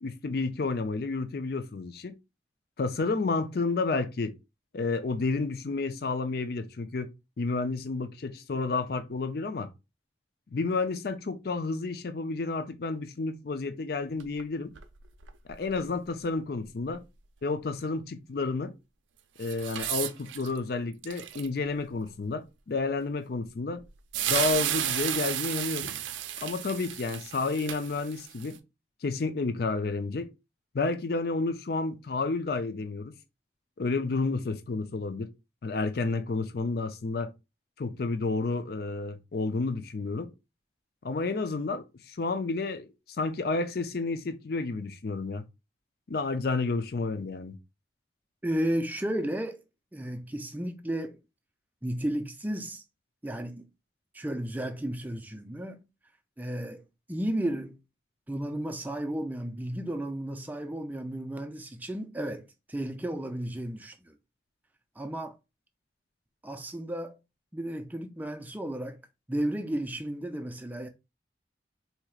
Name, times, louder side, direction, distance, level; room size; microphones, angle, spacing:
voice 1, 0.0-2.1 2.8-4.3 4.7-7.1 7.4-9.7 10.5-14.7 15.5-17.0 17.4-18.7 19.4-23.8 24.3-25.9 26.4-28.6 29.0-30.3 30.7-33.1 33.8-35.3 35.6-37.3 37.8-40.3 41.0-45.4 46.1-47.5, left 3 dB, 55° left, 0.5 m, -30 dB
sound 1, 14.2-14.4 14.8-14.9 15.2-15.7 19.4-20.6 21.0-21.5 21.9-22.0 23.9-24.0 24.1-28.5, right 11 dB, 85° right, 0.4 m, -32 dB
voice 2, 48.4-49.6 49.9-51.2 51.8-52.8 53.2-53.7 54.1-55.8 56.4-57.8 58.3-64.1 65.0-65.4 66.4-67.2 67.5-69.0 69.3-70.9, right 1 dB, 10° right, 0.4 m, -33 dB
4.5 x 2.8 x 2.4 m
head